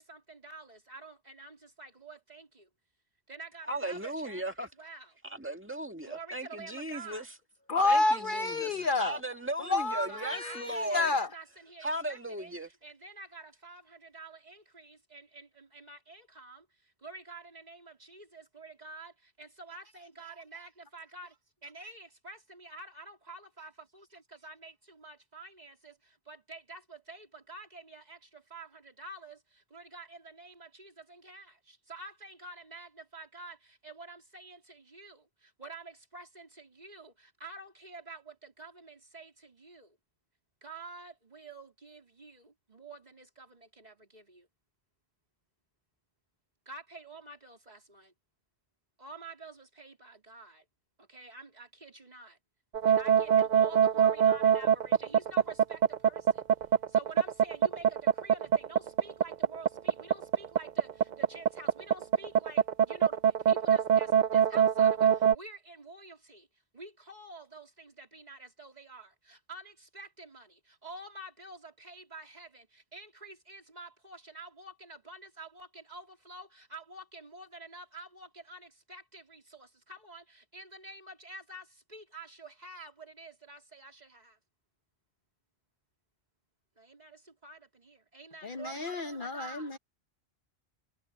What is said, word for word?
something dollars. I don't, and I'm just like, Lord, thank you. Then I got Hallelujah. As well. Hallelujah. Glory thank you, Jesus. Glory. Thank you, Jesus. Hallelujah. Glory. Yes, Lord. Hallelujah. And then I got a five hundred dollars increase in, in, in my income. Glory to God in the name of Jesus. Glory to God. And so I thank God and magnify God. And they expressed to me, I, I don't qualify for food stamps because I make too much finances. But they, that's what they, but God gave me an extra five hundred dollars. Glory to God in the name of Jesus in cash. So I thank God and magnify God. And what I'm saying to you, what I'm expressing to you, I don't care about what the government say to you. God will give you more than this government can ever give you. God paid all my bills last month. All my bills was paid by God. Okay, I'm, I kid you not. And I give him all the glory, honor, and admiration. He's no respecter person. So what I'm saying, you make a decree on the thing. Don't speak like the world speak. We don't speak like the, the Gentiles. We don't speak like, you know, the people that's, that's, that's outside of us. We're in royalty. We call those things that be not as though they are. Unexpected money. All my bills are paid by heaven. Increase is my portion. I walk in abundance. I walk in overflow. I walk in more than enough. I walk in unexpected resources. Come on. In the name of, as I speak, I shall have what it is that I say I should have. Now, amen. It's too quiet up in here. Amen. Amen. No, amen.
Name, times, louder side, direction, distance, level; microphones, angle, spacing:
voice 1, 0.0-2.7 3.3-5.1 6.1-7.3 10.1-12.5 12.8-40.0 40.6-44.5 46.7-48.1 49.0-50.6 51.0-52.4 52.9-56.4 56.9-66.5 66.7-84.4 86.8-89.7, right 2 dB, 40° right, 3.7 m, -48 dB
voice 2, 3.7-4.7 5.2-7.3 7.8-11.1 11.8-12.7, right 1 dB, 10° right, 2.0 m, -36 dB
voice 3, 7.7-9.2 9.6-11.3 88.4-89.8, left 3 dB, 50° left, 1.0 m, -29 dB
sound 1, 52.7-65.3, right 8 dB, 55° right, 0.5 m, -23 dB
omnidirectional pair, 1.1 m